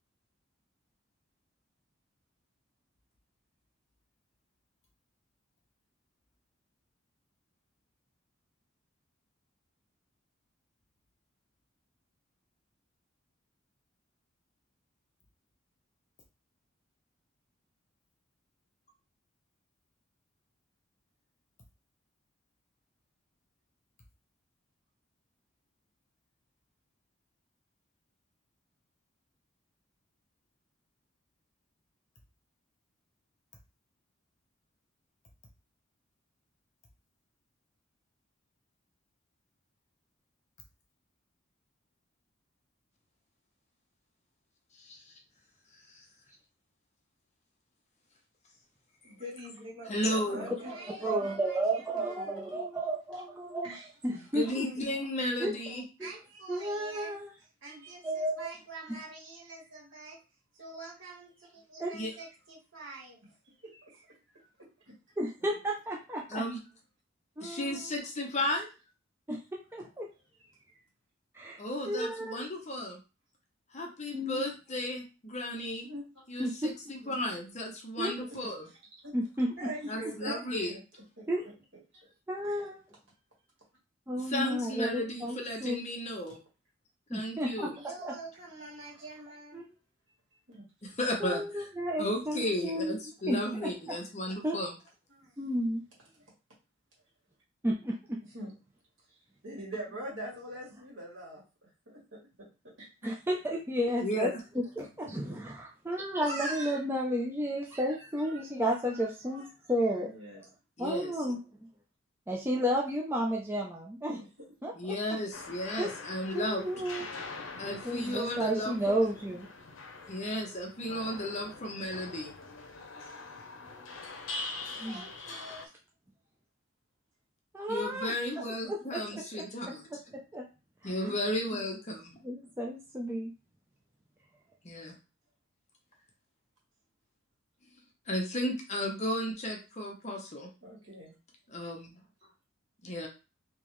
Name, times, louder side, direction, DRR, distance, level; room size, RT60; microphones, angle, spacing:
voice 1, 44.7-45.1 45.9-46.0 49.9-50.5 54.3-55.8 61.9-62.1 66.3-66.6 67.4-68.7 71.6-73.0 73.7-75.9 76.3-78.7 79.9-80.7 84.3-86.4 87.1-87.7 90.8-91.7 92.0-94.7 104.0-104.3 110.8-111.1 114.7-116.6 117.6-119.1 120.1-122.3 127.7-129.9 130.8-132.1 134.6-134.9 138.1-140.5 141.5-142.0 142.8-143.1, left 1 dB, 35° left, 1 dB, 0.9 m, -34 dB
voice 2, 49.0-52.3 53.6-53.9 56.0-57.2 57.6-60.2 60.5-63.2 63.6-64.2 64.6-65.0 68.4-68.5 70.6-70.8 75.8-76.2 77.0-77.2 78.3-78.5 79.0-79.1 79.6-80.8 81.2-81.3 81.9-82.1 82.4-82.6 85.6-85.7 87.7-89.6 90.5-90.6 95.1-95.5 96.1-96.2 98.3-98.6 99.1-99.2 99.4-102.9 105.0-105.1 106.2-106.8 107.7-107.8 108.1-108.8 109.2-109.5 110.0-110.5 114.1-114.3 116.7-117.0 120.0-120.1 124.8-125.7 140.6-141.1, right 1 dB, 70° right, -5 dB, 2.0 m, -45 dB
voice 3, 51.0-53.7 54.0-54.7 55.4-55.6 56.0-56.1 56.5-57.3 58.0-58.5 58.9-59.0 61.8-61.9 65.2-66.4 67.4-67.9 69.3-70.1 71.3-72.5 74.1-74.5 76.4-76.7 78.0-78.1 79.1-79.7 81.3-81.5 82.3-82.8 84.1-85.8 87.1-87.7 88.0-88.1 89.5-89.6 91.2-92.9 93.3-93.7 94.4-94.6 95.4-95.8 97.6-98.2 103.0-110.1 110.8-111.4 112.3-114.2 114.6-115.0 115.8-115.9 116.3-117.1 117.8-119.5 124.8-125.1 127.5-128.1 128.7-129.7 130.1-130.4 130.8-131.1 132.2-133.3, right 1 dB, 10° right, -1 dB, 0.5 m, -32 dB
sound 1, 115.3-125.7, left 3 dB, 80° left, 0.7 m, -44 dB
3.6 x 2.9 x 3.1 m, 0.31 s
head